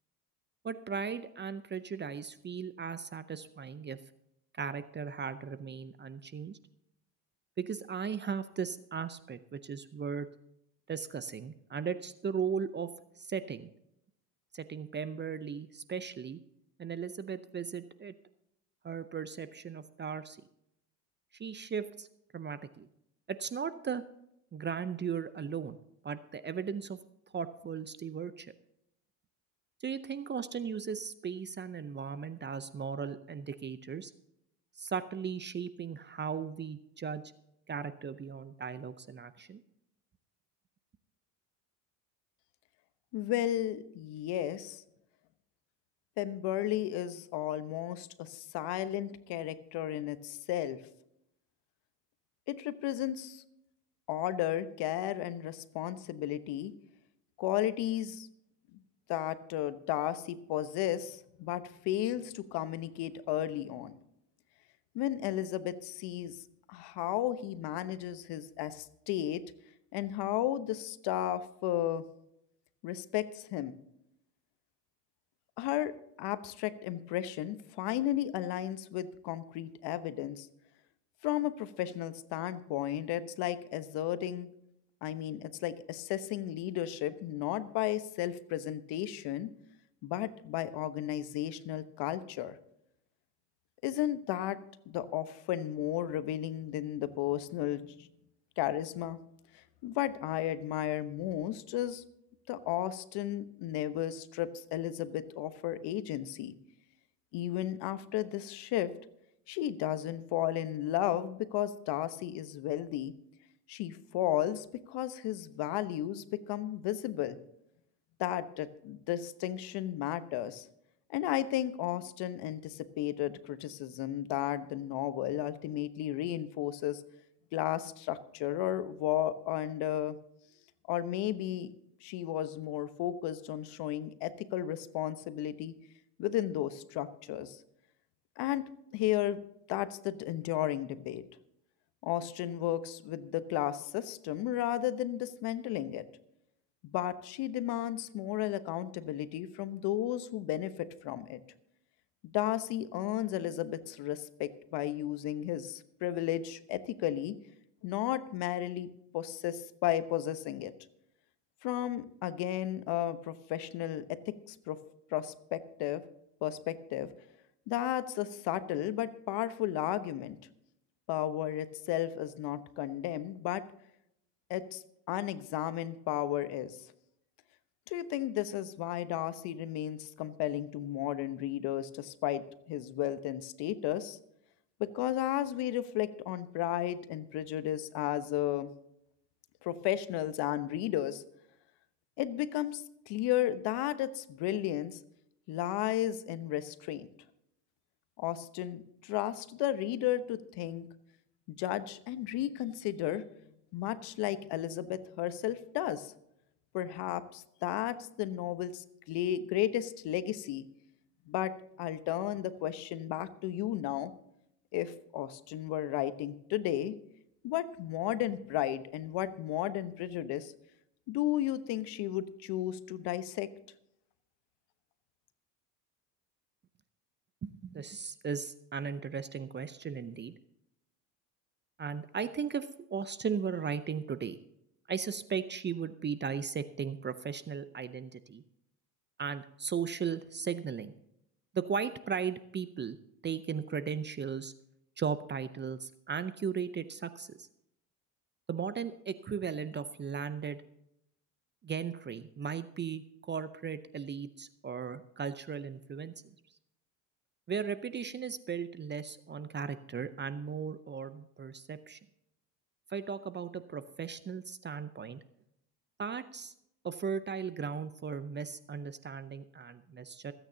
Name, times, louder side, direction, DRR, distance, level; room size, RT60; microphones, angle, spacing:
voice 1, 0.6-4.0 4.6-6.6 7.6-10.3 10.9-12.9 13.2-13.7 14.5-16.4 16.8-18.1 18.8-20.4 21.4-22.1 22.3-22.9 23.3-24.0 24.5-25.8 26.0-27.0 27.3-28.5 29.8-34.1 34.8-37.2 37.7-39.6 227.4-230.3 231.8-234.4 234.9-238.4 239.2-240.9 241.5-243.0 243.2-244.5 245.0-247.5 248.5-250.6 251.6-256.1 257.5-262.0 262.9-265.2 266.0-266.5 266.8-270.3, right 6 dB, 25° right, 13 dB, 0.6 m, -37 dB
voice 2, 43.1-44.8 46.2-50.8 52.5-53.4 54.1-56.7 57.4-58.3 59.1-64.0 64.9-66.4 66.7-69.4 69.9-72.0 72.8-73.8 75.6-75.9 76.2-80.5 81.2-84.5 85.0-89.5 90.0-92.6 93.8-94.6 94.9-98.1 98.6-99.2 99.8-102.0 102.5-106.5 107.3-108.9 109.5-113.1 113.7-117.4 118.2-120.7 121.1-127.0 127.5-130.2 130.9-131.7 132.0-135.7 136.2-137.6 138.4-138.6 138.9-139.4 139.7-141.2 142.0-146.0 146.8-151.4 152.2-157.4 157.8-158.9 159.1-160.7 161.6-164.8 165.1-166.0 166.4-167.1 167.7-170.4 171.1-173.6 174.5-174.8 175.1-176.8 177.9-184.2 184.8-188.7 189.6-191.2 192.2-195.0 195.5-197.1 198.2-200.9 201.5-203.3 203.7-206.1 206.7-210.6 211.3-211.5 211.8-214.1 214.7-217.0 217.4-220.5 221.1-223.5, left 13 dB, 60° left, 13 dB, 1.1 m, -33 dB
27.0 x 9.0 x 2.8 m, 0.77 s
hypercardioid pair, 80°, 47 cm